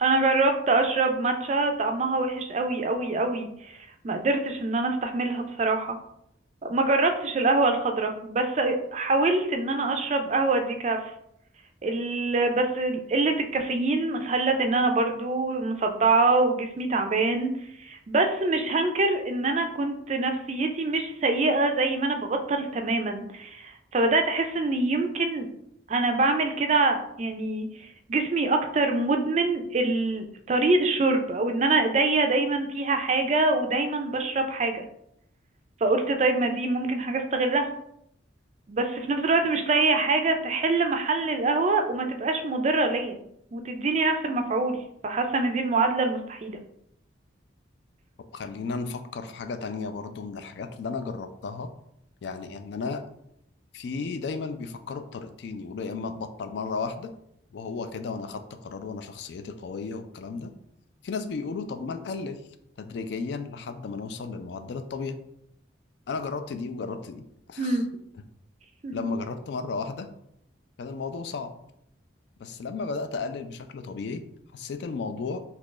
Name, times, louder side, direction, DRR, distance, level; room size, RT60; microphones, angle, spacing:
voice 1, 0.0-3.8 4.0-5.9 6.6-11.0 11.8-17.5 17.8-25.5 25.9-34.8 35.8-37.7 38.7-43.2 43.5-44.8 45.0-46.6 67.6-67.9 68.8-68.9, right 3 dB, 35° right, 5 dB, 0.3 m, -25 dB
voice 2, 48.3-51.7 52.2-53.0 53.7-57.1 57.5-60.5 61.0-62.4 62.8-65.2 66.1-67.2 67.5-67.8 68.9-70.1 70.8-71.5 72.4-74.2 74.5-75.4, left 4 dB, 60° left, 8 dB, 0.3 m, -34 dB
2.8 x 2.4 x 3.7 m, 0.74 s
head